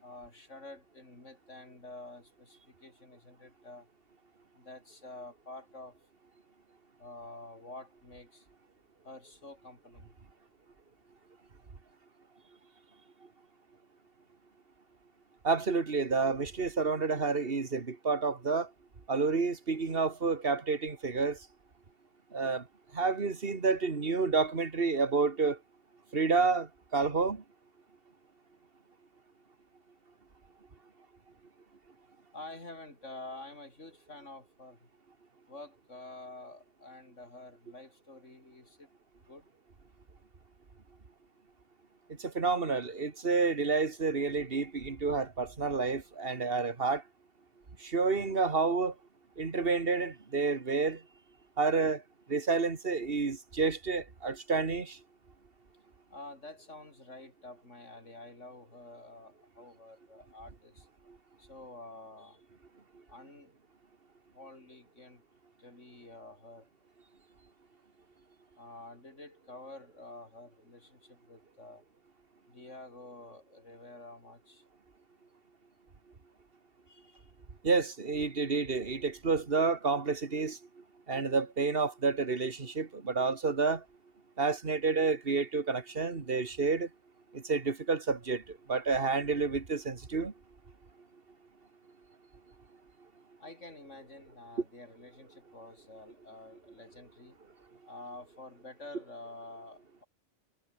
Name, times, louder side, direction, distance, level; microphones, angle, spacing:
voice 1, 0.0-3.9 4.5-6.0 7.0-8.4 9.0-10.1 32.3-34.8 35.5-38.9 39.3-39.4 56.1-60.9 61.4-62.4 63.1-63.5 64.3-65.2 65.6-66.7 68.6-71.8 72.5-74.6 76.9-77.3 93.4-97.4 97.9-100.0, left 2 dB, 90° left, 5.8 m, -49 dB
voice 2, 15.4-18.7 19.1-21.4 22.3-22.7 22.9-25.6 26.1-27.4 42.2-47.0 47.8-48.9 49.4-51.0 51.6-52.0 52.3-55.0 77.6-80.6 81.1-83.8 84.4-86.9 87.3-90.3, right 4 dB, 50° right, 2.2 m, -29 dB
omnidirectional pair, 1.2 m